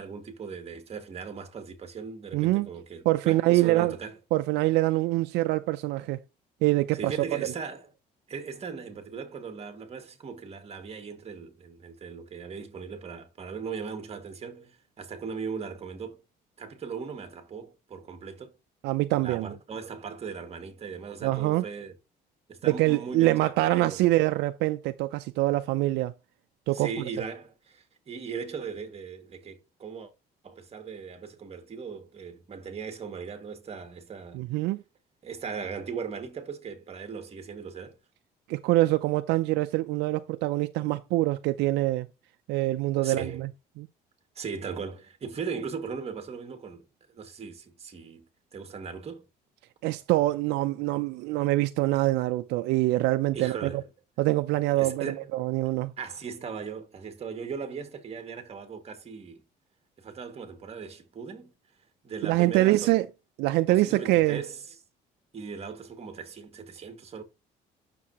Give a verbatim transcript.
algún tipo de, de historia final o más participación, de repente uh-huh. como que... Por fin ahí le dan, por fin ahí le dan un, un cierre al personaje. ¿Y de qué sí, pasó con esta, él? Esta en particular, cuando la, la primera vez así como que la, la vi ahí entre, el, entre lo que había disponible para, para ver, no me llamaba mucho la atención, hasta que un amigo la recomendó. Capítulo uno me atrapó por completo. A mí también. La, toda esta parte de la hermanita y demás, o sea, todo fue... De que muy, muy le mataran así de repente, tocó casi toda la familia. Tocó sí, y, la, y, y el hecho de, de, de, de que como a pesar de haberse convertido, eh, mantenía esa humanidad, ¿no? Esta, esta, uh-huh. esta antigua hermanita, pues que para él lo sigue siendo y lo será. Es curioso, como Tanjiro es el, uno de los protagonistas más puros que tiene eh, el mundo del sí. anime. Sí, tal cual. Y fíjate, incluso, por ejemplo, me pasó lo mismo con, no sé si, si, si te gusta Naruto. Esto no, no, no me he visto nada de Naruto y realmente no tengo, no tengo planeado es, verme ni uno. Así estaba yo, así estaba yo. Yo la vi hasta que ya habían acabado casi, le faltaba la última temporada de Shippuden. De la, la gente dice, la gente dice que... Y de la otra son como trescientos, setecientos solo.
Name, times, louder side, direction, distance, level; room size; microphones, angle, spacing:
voice 1, 0.0-4.2 6.9-7.9 8.3-16.2 16.6-18.5 19.2-22.0 22.5-24.0 26.7-30.1 30.4-34.4 35.2-38.0 43.0-43.4 44.4-49.2 53.3-53.9 54.7-55.3 56.0-59.4 60.0-61.5 62.0-63.0 63.7-64.8 65.3-67.2, right 5 dB, 35° right, 2.1 m, -38 dB
voice 2, 2.3-2.7 3.1-4.0 4.3-6.2 6.6-7.2 18.8-19.5 21.2-21.6 22.7-26.1 26.7-26.9 34.3-34.8 38.5-42.1 42.5-43.5 43.8-43.9 49.8-53.8 54.2-55.9 62.2-63.1 63.4-64.4, right 18 dB, 90° right, 0.5 m, -25 dB
9.4 x 6.8 x 3.0 m
cardioid pair, 110°, 17 cm